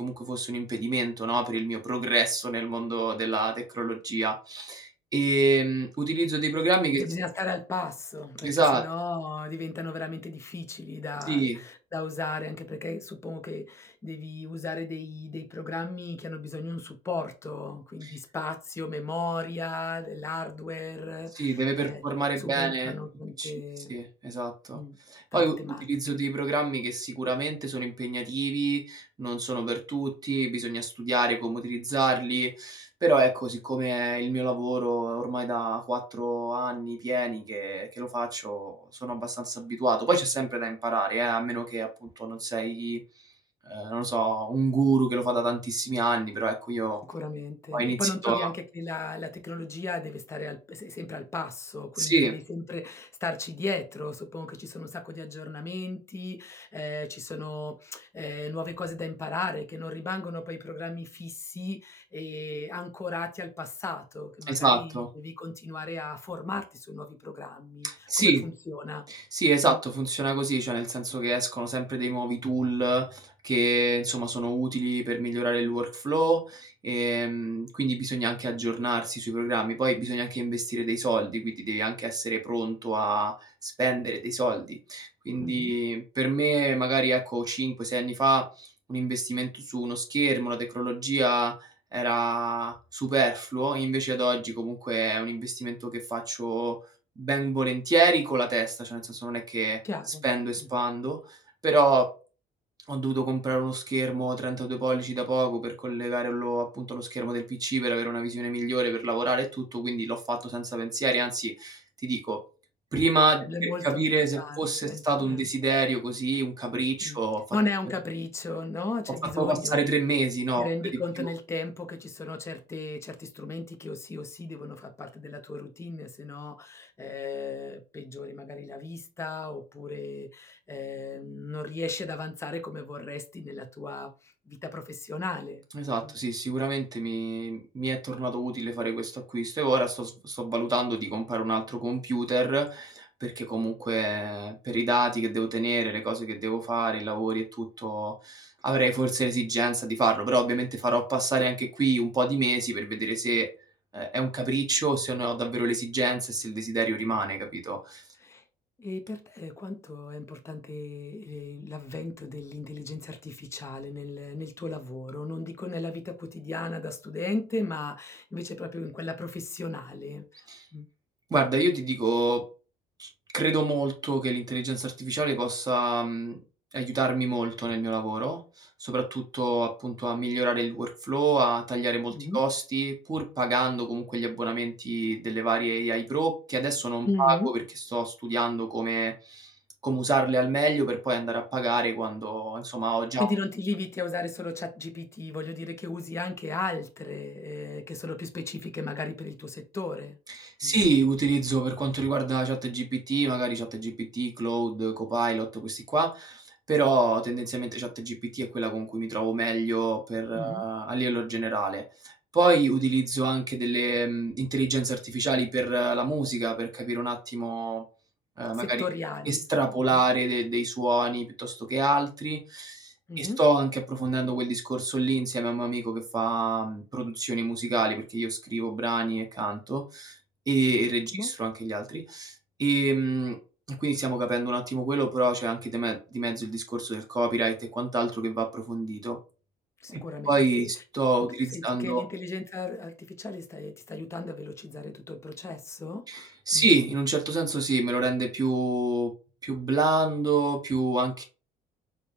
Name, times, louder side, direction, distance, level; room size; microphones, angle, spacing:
voice 1, 0.0-7.0 8.4-8.8 11.3-11.6 18.0-18.1 21.3-22.9 23.4-23.5 23.9-24.8 25.1-25.6 25.9-43.0 43.7-47.0 47.7-48.5 52.0-52.3 64.5-65.1 67.8-68.4 69.1-96.8 97.2-99.8 100.2-101.4 101.6-102.1 102.9-112.4 112.9-117.4 119.2-120.7 121.2-121.3 135.7-153.5 153.9-158.0 170.5-170.6 171.3-172.5 173.0-173.1 173.3-176.4 176.7-187.5 187.9-189.5 189.8-193.3 200.3-217.8 218.4-218.8 219.3-230.2 230.5-233.4 233.8-239.2 239.9-240.0 240.2-242.0 246.1-249.1 249.4-251.2, right 2 dB, 20° right, 0.9 m, -27 dB
voice 2, 6.9-22.0 22.4-24.0 24.7-25.0 25.3-26.2 47.1-69.0 69.7-69.8 85.4-85.7 99.8-100.2 113.5-115.5 117.0-117.2 117.5-119.9 120.6-135.6 136.0-136.1 158.2-158.4 158.8-170.5 170.7-170.9 182.1-182.4 187.0-187.5 193.1-200.2 200.6-200.7 210.3-210.6 218.5-219.5 219.8-220.1 223.1-223.4 230.8-231.3 239.8-241.0 241.3-246.7, left 3 dB, 15° left, 0.5 m, -36 dB
4.4 x 2.1 x 3.2 m
cardioid pair, 110°, 17 cm